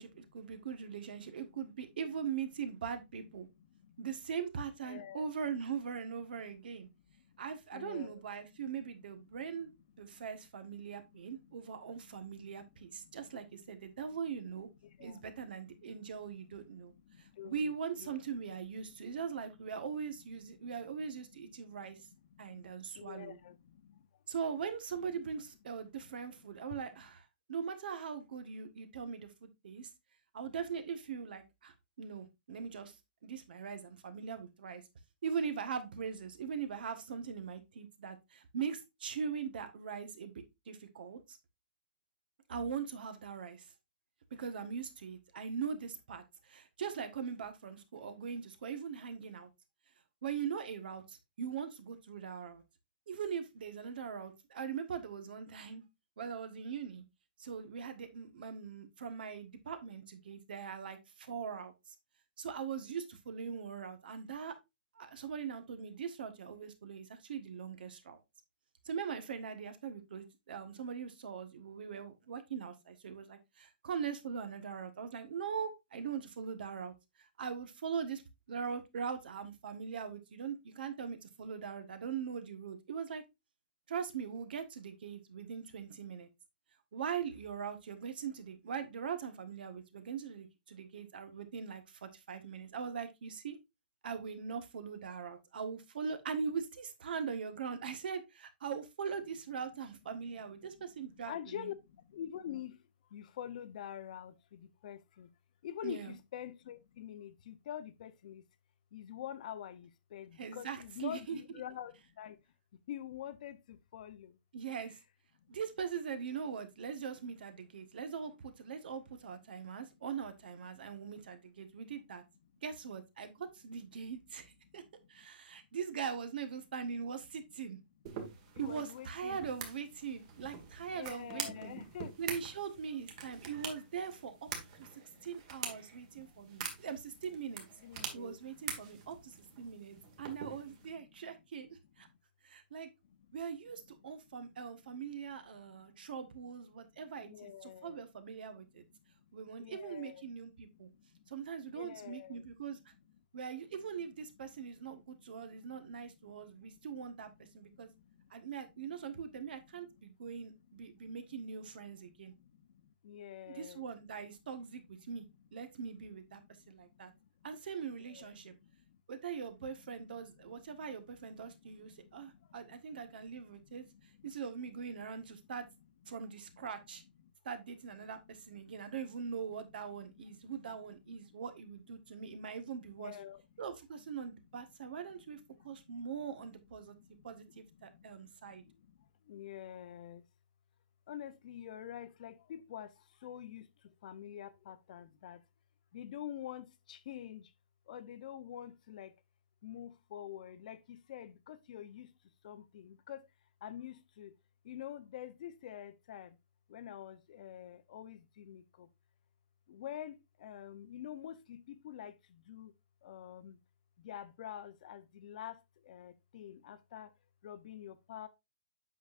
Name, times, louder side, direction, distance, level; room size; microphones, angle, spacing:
voice 1, 0.0-3.5 4.0-6.9 7.4-9.7 10.0-14.7 15.0-16.9 17.2-22.0 22.4-23.4 24.3-29.9 30.3-32.9 33.2-34.8 35.2-40.3 40.7-41.4 42.5-43.7 44.3-49.5 50.2-52.6 53.1-55.8 56.2-57.0 57.4-61.9 62.4-64.6 64.9-68.2 68.8-76.9 77.4-78.2 78.5-83.2 83.9-86.3 86.9-93.6 94.0-101.7 105.8-106.1 110.4-111.4 114.5-115.0 115.5-122.2 122.6-124.8 125.1-127.8 128.6-131.8 132.2-134.5 134.8-134.9 135.2-137.6 138.1-142.1 142.4-142.9 143.3-148.8 149.3-150.9 151.3-152.8 153.3-157.3 157.5-157.9 158.3-162.3 163.5-165.2 165.5-166.4 166.7-167.1 167.4-168.5 169.1-173.9 174.2-175.7 176.1-177.0 177.4-183.1 183.6-186.9 187.2-188.6, right 6 dB, 60° right, 1.5 m, -41 dB
voice 2, 3.6-4.0 4.8-5.3 7.2-7.3 7.7-8.1 10.1-10.3 11.0-11.1 11.4-11.6 12.0-13.5 14.8-15.3 15.7-16.0 16.5-18.2 19.0-19.1 21.8-24.1 101.1-102.8 103.1-105.3 105.6-108.4 108.9-112.4 112.9-114.4 117.8-117.9 124.6-125.3 128.3-129.4 130.9-132.2 135.0-135.3 136.0-136.6 137.8-138.4 138.7-139.0 139.6-140.2 140.7-141.3 142.0-142.1 143.1-143.2 145.8-145.9 147.2-148.0 148.9-149.1 149.6-150.2 150.7-151.3 151.7-152.5 155.1-156.8 157.3-158.3 160.3-160.4 161.0-161.2 162.0-163.9 166.4-167.3 168.1-169.0 169.9-170.2 170.5-170.7 171.3-174.3 175.4-175.5 177.2-177.3 178.5-178.8 180.3-180.4 181.0-181.4 182.2-182.5 183.0-183.4 185.6-186.1 186.9-190.2 191.1-195.4 195.9-197.5 197.9-199.1 199.6-202.1 202.4-203.3 203.6-204.3 204.6-206.4 206.7-208.9 209.7-212.7 213.0-213.6 214.0-217.1 217.4-218.3, left 10 dB, 45° left, 0.8 m, -48 dB
sound 1, 128.1-140.9, right 6 dB, 35° right, 1.7 m, -46 dB
8.3 x 6.2 x 2.5 m
hypercardioid pair, 160°, 6 cm